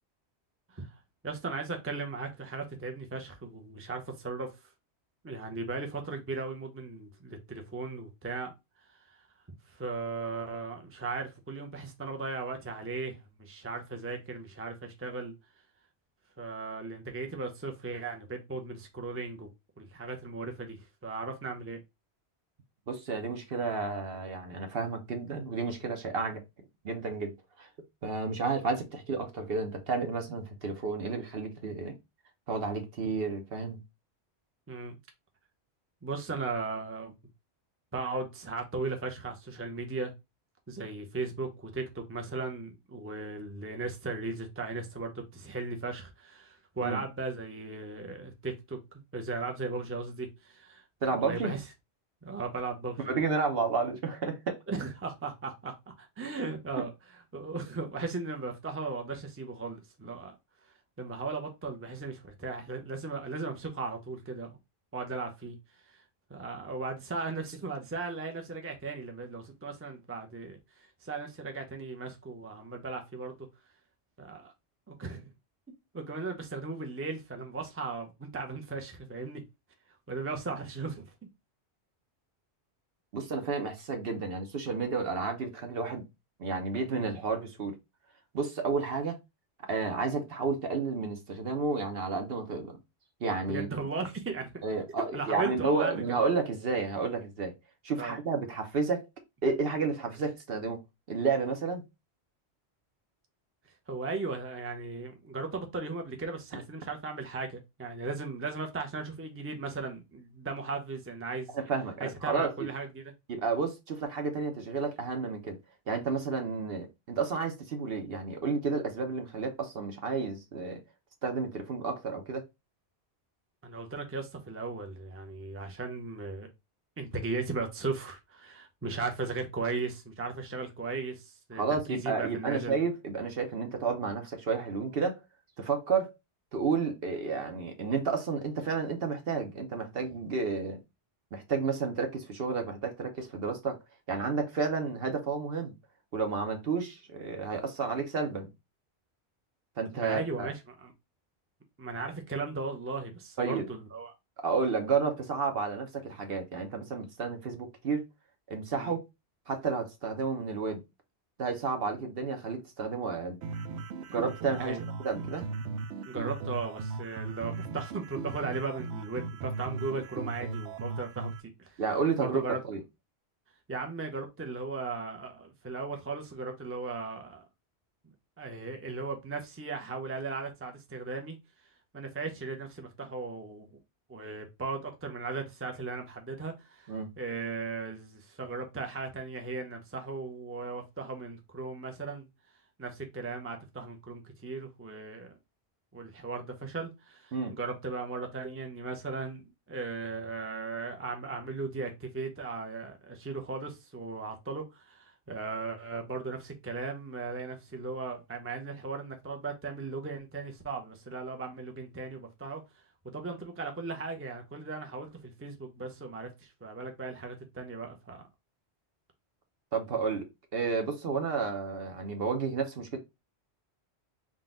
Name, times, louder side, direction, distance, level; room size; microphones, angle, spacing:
voice 1, 1.2-4.5 5.2-8.5 9.7-15.3 16.4-19.5 19.8-21.8 34.7-35.0 36.0-37.1 37.9-40.1 40.7-50.8 51.2-51.6 52.2-53.2 54.7-60.3 61.0-64.6 64.9-65.6 65.9-66.0 66.3-73.5 74.2-74.5 74.9-75.3 75.9-79.4 80.1-81.0 83.1-83.3 93.5-94.6 95.1-96.0 98.0-98.2 103.9-111.5 112.0-113.1 123.6-126.5 127.0-131.6 131.9-132.8 149.9-150.9 151.8-154.1 158.7-158.9 164.6-164.8 166.1-171.3 171.6-171.8 172.2-172.6 173.7-177.4 178.4-181.4 181.9-183.7 184.1-192.3 192.8-195.3 195.9-199.4 199.7-212.6 213.1-218.2, right 4 dB, 15° right, 0.5 m, -37 dB
voice 2, 22.9-26.4 26.8-27.3 27.6-27.7 28.0-31.9 32.5-33.8 46.8-47.0 51.0-51.5 53.1-54.6 83.1-86.0 86.4-87.7 88.3-89.2 89.7-92.8 93.2-93.7 94.6-97.5 97.8-99.0 99.4-100.8 101.1-101.8 111.5-112.7 113.3-115.6 115.9-120.8 121.2-122.4 131.5-135.2 135.6-136.1 136.5-140.8 141.3-143.8 144.1-145.7 146.1-148.5 149.8-150.5 153.4-153.7 154.4-158.0 158.5-159.0 159.5-160.8 161.4-163.4 164.1-165.4 171.8-172.8 186.9-187.1 197.3-197.5 219.7-220.3 220.5-223.0, right 4 dB, 65° right, 1.0 m, -31 dB
sound 1, 163.4-171.4, right 4 dB, 85° right, 0.8 m, -37 dB
3.9 x 2.3 x 3.7 m
omnidirectional pair, 1.1 m